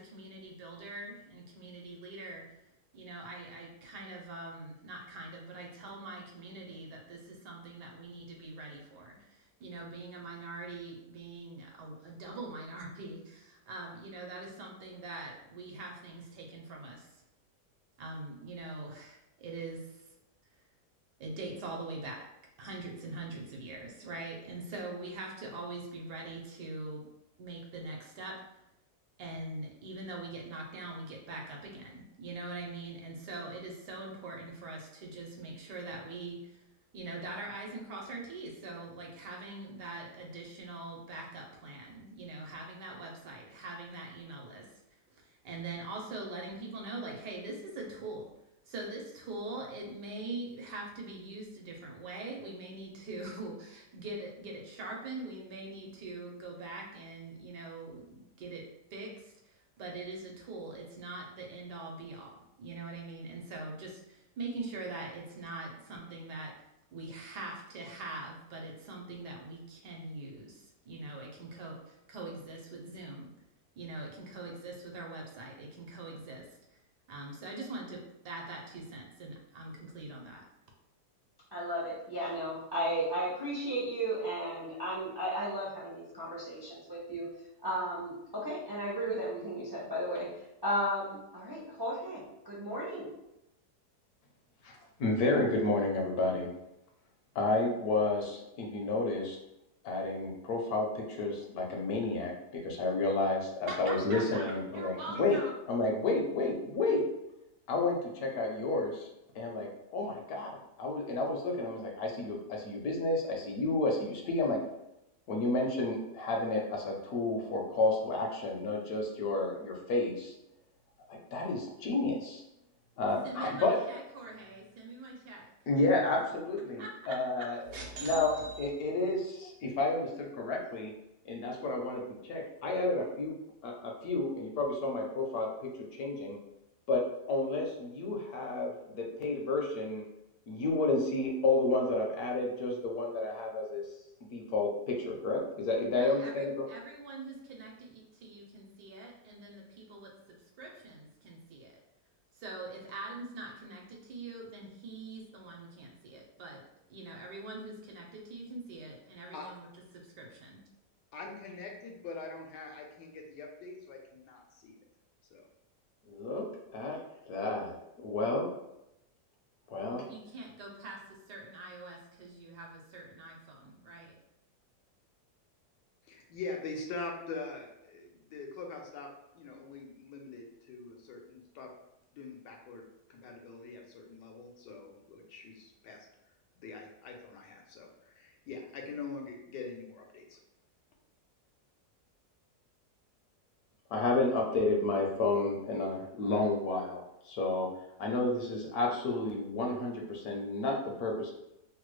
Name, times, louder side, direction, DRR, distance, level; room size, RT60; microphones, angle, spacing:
voice 1, 0.0-2.5 2.9-17.1 18.0-20.0 21.2-22.2 22.6-27.1 27.4-28.4 29.2-36.6 36.9-44.7 45.1-48.3 48.7-58.6 58.9-66.5 66.9-73.3 73.8-76.8 77.1-80.4 103.7-104.4 104.7-105.5 123.2-125.5 126.8-128.7 145.9-151.7 152.4-156.6 156.9-159.7 159.9-160.6 169.9-174.1, right 2 dB, 85° right, 0 dB, 1.3 m, -43 dB
voice 2, 81.5-87.3 87.6-90.3 90.6-93.1, right 1 dB, 40° right, -6 dB, 0.3 m, -34 dB
voice 3, 94.6-96.5 97.3-99.4 99.8-105.4 105.7-107.0 107.7-109.1 109.3-114.6 115.3-120.3 121.1-122.4 123.0-123.8 125.7-127.6 128.0-130.9 131.2-133.3 133.6-135.7 136.0-136.4 136.9-137.0 137.3-140.0 140.5-143.8 144.3-146.7 166.1-166.4 166.7-167.0 167.3-168.5 169.7-170.0 193.9-197.7 198.0-201.3, left 2 dB, 70° left, 1 dB, 1.1 m, -31 dB
voice 4, 161.1-164.8 165.3-165.4 176.0-181.7 182.1-186.1 186.6-190.4, left 4 dB, 85° left, 2 dB, 1.2 m, -44 dB
3.2 x 2.2 x 3.0 m, 0.87 s
omnidirectional pair, 1.8 m